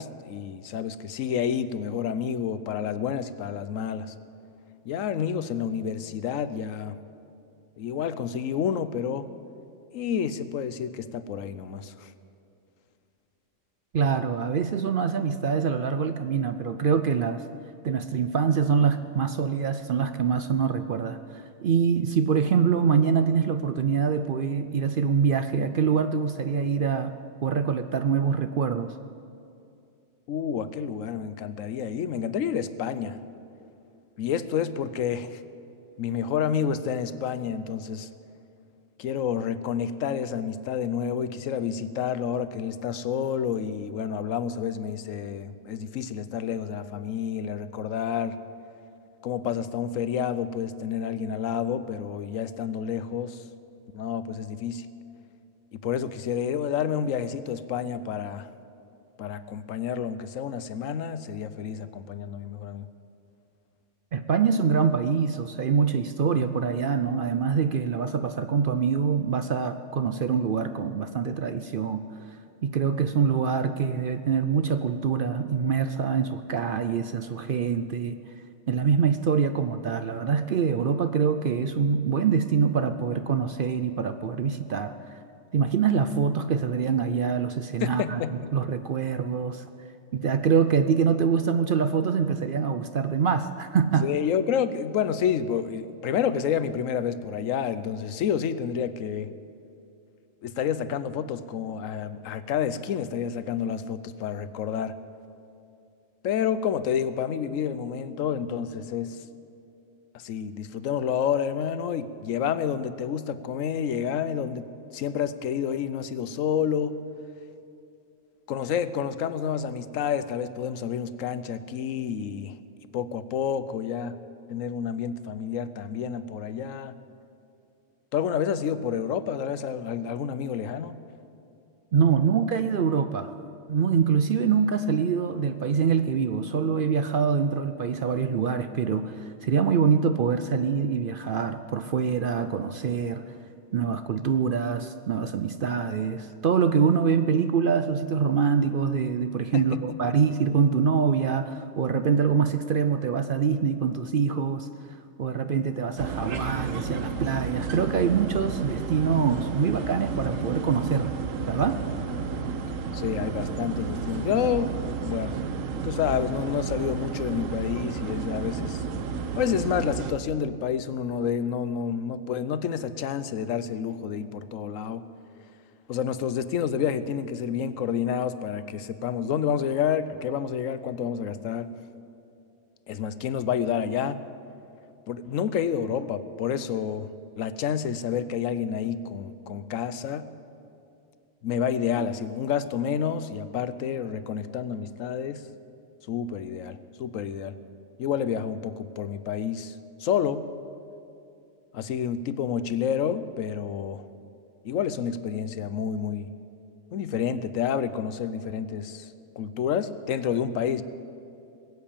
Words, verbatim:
y sabes que sigue ahí tu mejor amigo para las buenas y para las malas. Ya amigos en la universidad, ya igual conseguí uno, pero y se puede decir que está por ahí nomás. Claro, a veces uno hace amistades a lo largo del camino, pero creo que las de nuestra infancia son las más sólidas y son las que más uno recuerda. Y si, por ejemplo, mañana tienes la oportunidad de poder ir a hacer un viaje, ¿a qué lugar te gustaría ir a poder recolectar nuevos recuerdos? Uh, ¿a qué lugar me encantaría ir? Me encantaría ir a España. Y esto es porque mi mejor amigo está en España, entonces quiero reconectar esa amistad de nuevo y quisiera visitarlo ahora que él está solo y bueno, hablamos a veces, me dice, es difícil estar lejos de la familia, recordar cómo pasa hasta un feriado, puedes tener a alguien al lado, pero ya estando lejos, no, pues es difícil. Y por eso quisiera ir, darme un viajecito a España para, para acompañarlo, aunque sea una semana, sería feliz acompañando a mi mejor amigo. España es un gran país, o sea, hay mucha historia por allá, ¿no? Además de que la vas a pasar con tu amigo, vas a conocer un lugar con bastante tradición y creo que es un lugar que debe tener mucha cultura inmersa en sus calles, en su gente, en la misma historia como tal. La verdad es que Europa creo que es un buen destino para poder conocer y para poder visitar. ¿Te imaginas las fotos que saldrían allá, los escenarios, los recuerdos? Ya creo que a ti que no te gustan mucho las fotos empezarían a gustarte más. Sí, yo creo que, bueno, sí, primero que sería mi primera vez por allá, entonces sí o sí tendría que, estaría sacando fotos, como a, a cada esquina estaría sacando las fotos para recordar. Pero como te digo, para mí vivir el momento, entonces es así, disfrutémoslo ahora, hermano, y llévame donde te gusta comer, llévame donde siempre has querido ir, no has ido solo. Conocer, conozcamos nuevas amistades, tal vez podemos abrirnos cancha aquí y, y poco a poco ya tener un ambiente familiar también por allá. ¿Tú alguna vez has ido por Europa? ¿Tal vez a, a algún amigo lejano? No, nunca he ido a Europa. No, inclusive nunca he salido del país en el que vivo. Solo he viajado dentro del país a varios lugares, pero sería muy bonito poder salir y viajar por fuera, conocer nuevas culturas, nuevas amistades, todo lo que uno ve en películas o sitios románticos de, de, por ejemplo, París, ir con tu novia, o de repente algo más extremo, te vas a Disney con tus hijos, o de repente te vas a Hawái, hacia las playas. Creo que hay muchos destinos muy bacanes para poder conocer, ¿verdad? Sí, hay bastantes destinos. Yo, bueno, tú sabes, no, no he salido mucho de mi país y es, a veces... A veces más la situación del país, uno no, de, no, no, no, puede, no tiene esa chance de darse el lujo de ir por todo lado. O sea, nuestros destinos de viaje tienen que ser bien coordinados para que sepamos dónde vamos a llegar, a qué vamos a llegar, cuánto vamos a gastar. Es más, ¿quién nos va a ayudar allá? Por, nunca he ido a Europa, por eso la chance de saber que hay alguien ahí con, con casa me va ideal, así, un gasto menos y aparte reconectando amistades, súper ideal, súper ideal. Igual he viajado un poco por mi país solo, así un tipo mochilero, pero igual es una experiencia muy, muy, muy diferente. Te abre conocer diferentes culturas dentro de un país.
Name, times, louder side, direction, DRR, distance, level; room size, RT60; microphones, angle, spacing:
voice 1, 0.0-4.1 4.9-7.0 7.8-9.3 9.9-12.1 30.3-33.2 34.2-35.4 36.0-38.1 39.0-48.4 49.2-53.4 53.9-54.9 55.7-58.5 59.2-62.9 87.8-88.5 93.9-99.3 100.4-104.9 106.2-109.2 110.1-114.7 114.9-117.0 118.5-122.6 122.9-124.2 124.5-127.0 128.1-131.0 149.5-150.0 162.9-164.7 165.0-165.4 165.8-168.8 169.3-175.0 175.9-181.7 182.9-184.2 185.1-187.1 187.4-190.3 191.4-195.4 196.1-197.6 198.0-200.5 201.7-204.1 204.6-206.3 206.9-210.8, left 8 dB, 85° left, 14 dB, 1.1 m, -29 dB
voice 2, 13.9-17.4 17.8-27.2 27.4-28.9 64.1-72.0 72.6-78.2 78.7-84.9 85.5-88.2 88.5-89.6 90.1-94.1 131.9-133.4 133.7-143.2 143.7-154.7 155.2-161.1 161.5-161.9, right 6 dB, 60° right, 10 dB, 0.6 m, -24 dB
sound 1, 156.0-170.1, right 5 dB, 90° right, 1.2 m, -32 dB
21.0 x 8.1 x 8.7 m, 2.6 s
omnidirectional pair, 1.3 m